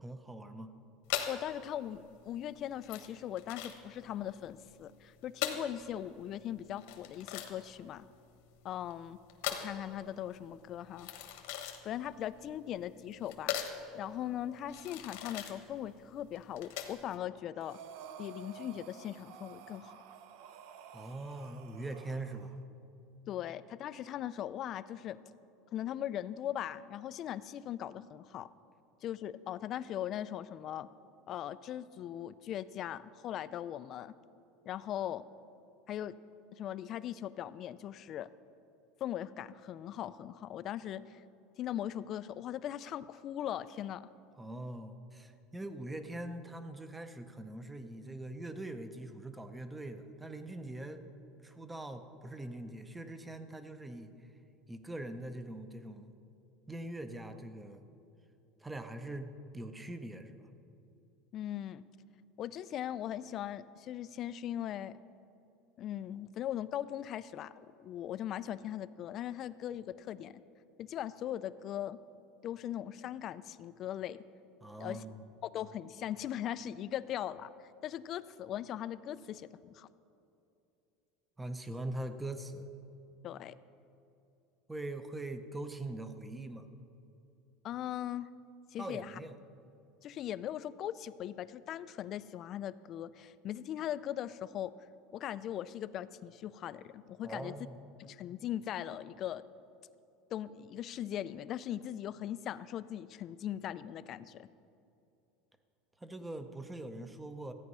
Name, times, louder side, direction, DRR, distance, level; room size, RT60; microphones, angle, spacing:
voice 1, 0.0-0.7 20.9-22.6 44.4-51.0 51.4-54.1 54.7-56.1 56.7-57.8 58.6-60.5 74.6-75.2 81.4-82.7 84.7-86.7 88.8-89.3 97.2-97.8 106.0-107.5, right 1 dB, 10° right, 9 dB, 0.6 m, -42 dB
sound 1, 1.0-17.2, left 10 dB, 75° left, 1.3 m, -41 dB
voice 2, 1.3-8.0 8.6-9.2 9.6-11.1 11.8-13.6 13.9-17.8 18.2-20.0 23.3-25.2 25.7-28.5 29.0-30.9 31.3-34.1 34.7-35.2 35.9-36.1 36.6-38.3 39.0-41.2 41.6-44.1 61.3-61.8 62.4-65.0 65.8-70.4 70.8-72.0 72.4-74.2 74.8-75.0 75.4-77.5 77.8-79.9 83.2-83.6 87.6-88.3 88.7-89.1 90.0-94.7 95.1-97.5 98.0-99.4 100.3-104.5, left 11 dB, 35° left, 15 dB, 0.4 m, -39 dB
Breathing, 17.6-22.5, right 8 dB, 60° right, 0.6 m, -52 dB
14.0 x 9.2 x 5.5 m, 2.7 s
supercardioid pair, 155°, 0 cm